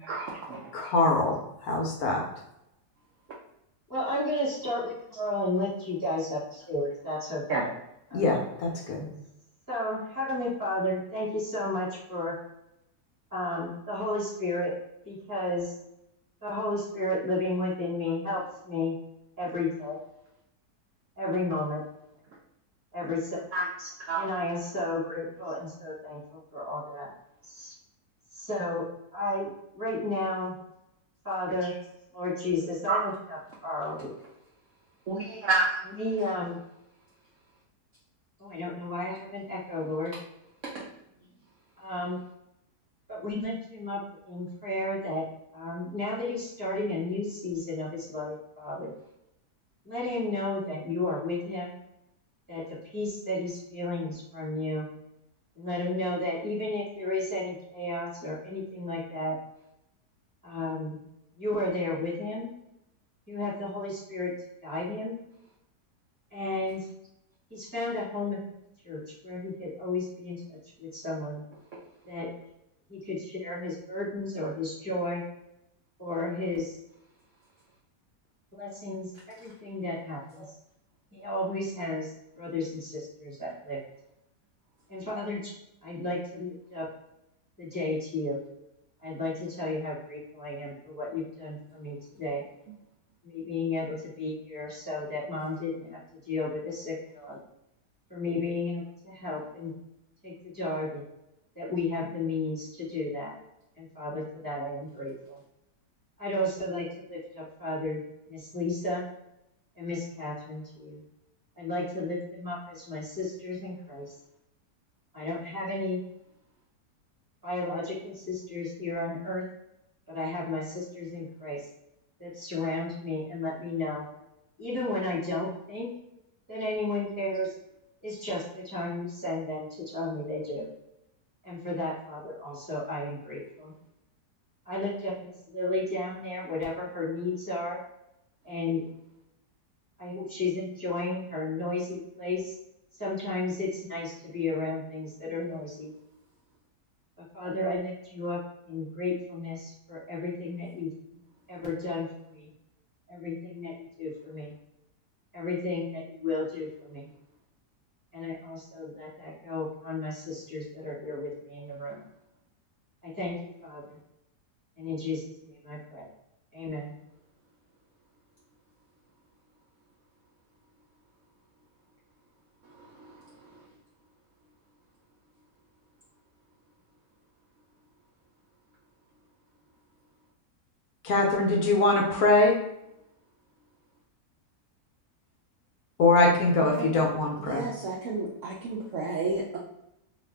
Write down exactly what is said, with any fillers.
Carl, how's that? Well, I'm going to start with Carl and lift you guys up too, if that's okay. Yeah, that's good. So, Heavenly Father, thank you so much for um, the Holy Spirit, because the Holy Spirit living within me helps me every day, every moment, every second. And I am so grateful and so thankful for all that. So I, right now, Father, Lord Jesus, I lift up Carl. We, we, um, oh, I don't know why I have an echo, Lord. Um, but we lift him up in prayer that um, now that he's starting a new season of his life, Father, let him know that you are with him, that the peace that he's feeling is from you. And let him know that even if there is any chaos or anything like that, um, you are there with him. You have the Holy Spirit to guide him. And he's found a home in the church where he could always be in touch with someone, that he could share his burdens or his joy or his blessings, everything that happens. He always has brothers and sisters that lift. And Father, I'd like to lift up the day to you. I'd like to tell you how grateful I am for what you've done for me today. Me being able to be here so that Mom didn't have to deal with a sick dog. For me being able to help and take the dog, that we have the means to do that. And Father, for that I am grateful. I'd also like to lift up, Father, Miss Lisa and Miss Catherine to you. I'd like to lift them up as my sisters in Christ. I don't have any biological sisters here on earth, but I have my sisters in Christ that surround me and let me know, even when I don't think that anyone cares, it's just the time you send them to tell me they do. And for that, Father, also I am grateful. I lift up Miss Lily down there, whatever her needs are, and I hope she's enjoying her noisy place. Sometimes it's nice to be around things that are noisy. But Father, I lift you up in gratefulness for everything that you've ever done for me, everything that you do for me, everything that you will do for me. And I also let that go upon my sisters that are here with me in the room. I thank you, Father, and in Jesus' name I pray. Amen. Catherine, did you want to pray? Or I can go if you don't want to pray. Yes, I can, I can pray.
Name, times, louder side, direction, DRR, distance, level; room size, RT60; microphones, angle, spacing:
voice 1, 0.0-0.7 7.5-7.6 23.5-24.2 27.6-27.7 32.9-33.0 35.1-35.7 40.7-40.9 186.6-187.0 187.4-189.6, right 3 dB, 70° right, -3 dB, 0.7 m, -30 dB
voice 2, 0.7-2.2 8.1-9.1 181.0-182.7 186.0-187.6, left 2 dB, 70° left, -1 dB, 1.0 m, -23 dB
voice 3, 3.9-7.7 8.1-8.2 9.7-12.3 13.3-14.7 15.0-15.7 16.4-18.9 19.4-20.0 21.2-21.8 22.9-23.4 24.1-27.1 28.3-28.8 29.1-30.5 31.2-31.7 32.1-34.1 35.9-36.6 38.4-40.1 41.8-42.2 43.1-44.0 44.3-45.2 45.5-48.9 49.8-51.7 52.5-52.6 52.9-54.8 55.6-59.4 60.4-61.0 61.4-62.5 63.3-64.3 64.6-65.1 66.3-66.9 67.5-68.6 68.8-71.4 72.1-72.3 72.9-75.2 76.0-76.8 78.5-80.4 81.1-82.1 82.4-83.8 84.9-85.5 85.8-86.9 87.6-88.4 89.0-92.4 93.2-96.0 96.3-97.4 98.1-99.7 100.2-101.1 101.5-103.3 103.8-105.4 106.2-108.0 108.3-109.0 109.7-111.0 111.6-114.1 115.1-116.0 117.4-119.4 120.1-121.6 122.2-124.0 124.6-125.9 126.5-127.5 128.0-130.7 131.4-133.7 134.7-137.8 138.4-138.8 140.0-142.5 143.0-145.9 147.2-148.4 148.7-150.9 151.5-152.5 153.1-154.5 155.3-157.1 158.1-162.0 163.0-164.0 164.8-166.0 166.5-166.9, left 2 dB, 15° right, -8 dB, 1.3 m, -33 dB
2.7 x 2.5 x 3.2 m, 0.83 s
omnidirectional pair, 1.8 m